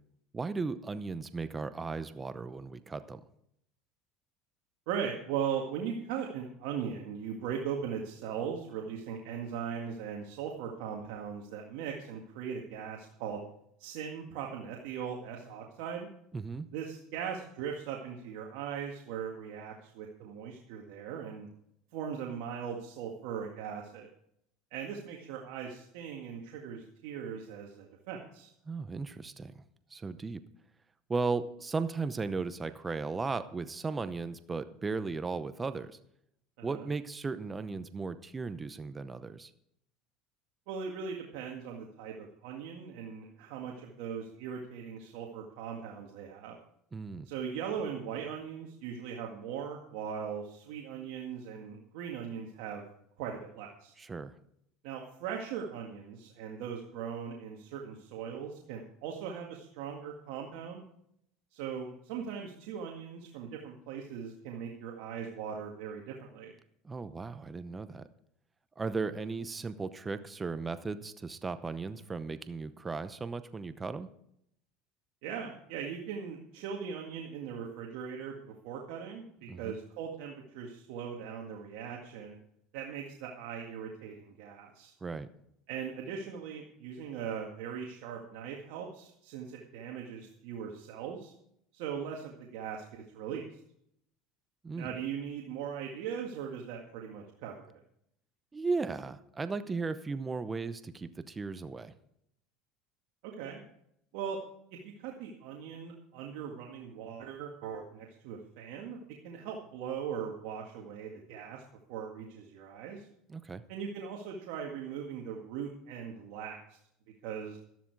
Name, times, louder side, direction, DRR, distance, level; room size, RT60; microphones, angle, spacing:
voice 1, 0.3-3.2 16.3-16.7 28.7-29.6 29.9-30.4 31.1-36.0 36.6-39.5 46.9-47.3 54.0-54.3 66.8-68.1 68.8-74.1 79.5-79.8 85.0-85.3 94.6-94.9 98.5-101.9 113.3-113.6, right 4 dB, 20° right, 12 dB, 0.8 m, -36 dB
voice 2, 4.9-13.4 13.8-16.1 16.7-21.5 21.9-24.1 24.7-28.5 36.6-36.9 40.7-46.6 47.3-52.8 53.2-53.9 54.8-60.8 61.5-66.5 75.2-82.4 82.7-84.9 85.7-91.3 91.7-93.5 94.8-97.7 103.2-103.6 104.1-104.4 104.8-109.0 109.2-111.6 111.9-113.1 113.7-116.6 117.2-117.6, right 7 dB, 75° right, 0 dB, 1.9 m, -39 dB
13.0 x 11.5 x 4.8 m, 0.73 s
supercardioid pair, 115°, 0 cm